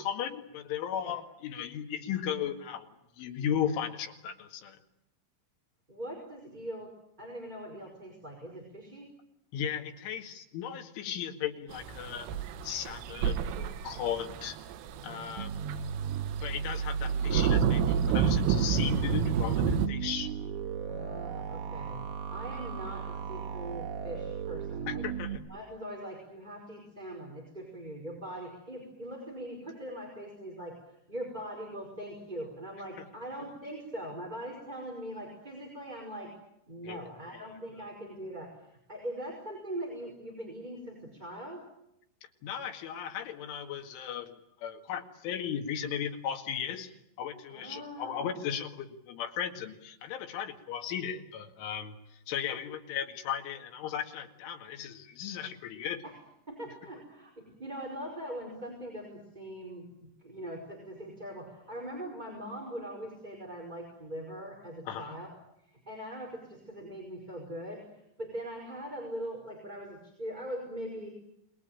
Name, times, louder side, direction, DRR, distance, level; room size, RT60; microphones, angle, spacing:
voice 1, 0.0-2.9 3.2-4.8 9.5-12.3 12.6-14.6 15.0-15.8 16.4-20.3 24.9-25.4 33.0-33.1 36.8-37.0 42.4-46.9 47.2-56.0 64.9-65.2, left 9 dB, 75° left, 4 dB, 4.4 m, -36 dB
voice 2, 5.9-6.9 7.2-9.1 15.0-15.3 20.9-22.0 22.3-25.0 25.5-36.3 36.7-38.6 38.9-41.7 47.5-48.4 56.0-56.1 56.5-65.3 65.7-71.1, right 1 dB, 10° right, -1 dB, 4.7 m, -41 dB
sound 1, 11.7-19.9, right 7 dB, 80° right, 3.7 m, -31 dB
sound 2, 15.4-25.4, right 6 dB, 60° right, 3.4 m, -34 dB
28.0 x 21.0 x 9.1 m, 0.82 s
omnidirectional pair, 5.6 m